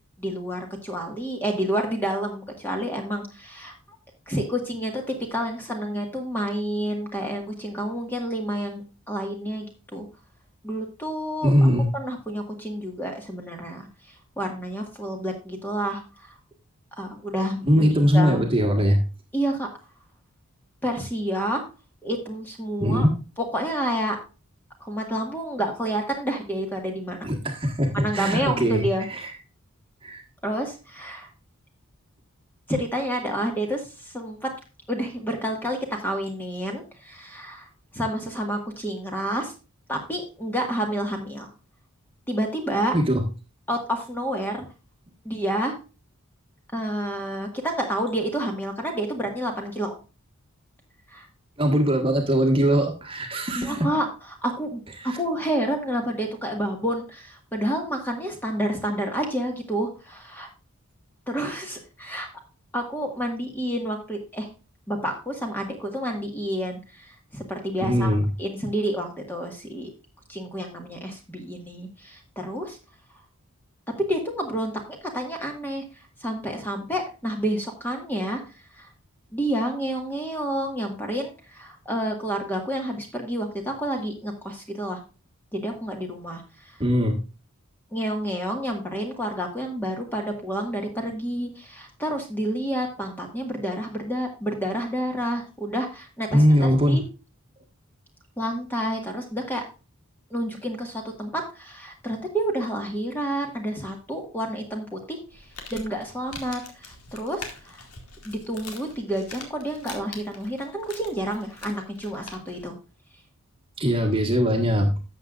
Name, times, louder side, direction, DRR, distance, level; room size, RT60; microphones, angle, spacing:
voice 1, 0.2-3.7 4.3-9.7 9.9-10.0 10.6-13.9 14.4-16.3 17.0-17.8 18.1-18.4 19.3-19.7 20.8-21.6 22.0-23.1 23.4-24.2 24.8-27.3 27.9-29.0 30.4-31.3 32.7-34.5 34.9-37.7 37.9-39.5 39.9-41.5 42.3-42.9 43.7-44.6 45.2-45.7 46.7-49.9 51.1-51.3 53.6-54.1 54.4-60.5 61.3-62.3 62.7-64.5 64.9-69.9 70.3-72.8 74.0-75.8 76.2-78.4 78.7-78.9 79.3-85.0 85.5-86.8 87.9-96.4 96.9-97.0 98.4-99.6 100.3-105.4 105.7-107.9 108.2-112.7, right 1 dB, 10° left, 2 dB, 1.6 m, -29 dB
voice 2, 11.4-11.9 17.6-19.0 22.8-23.1 27.2-29.3 30.0-30.2 42.9-43.2 51.6-53.9 55.0-55.2 67.8-68.3 86.8-87.2 96.3-97.0 113.8-115.0, equal, 25° right, 2 dB, 1.5 m, -21 dB
Crumpling crinkling, 105.3-112.7, left 4 dB, 80° left, 2.1 m, -43 dB
12.5 x 7.9 x 2.5 m, 0.32 s
head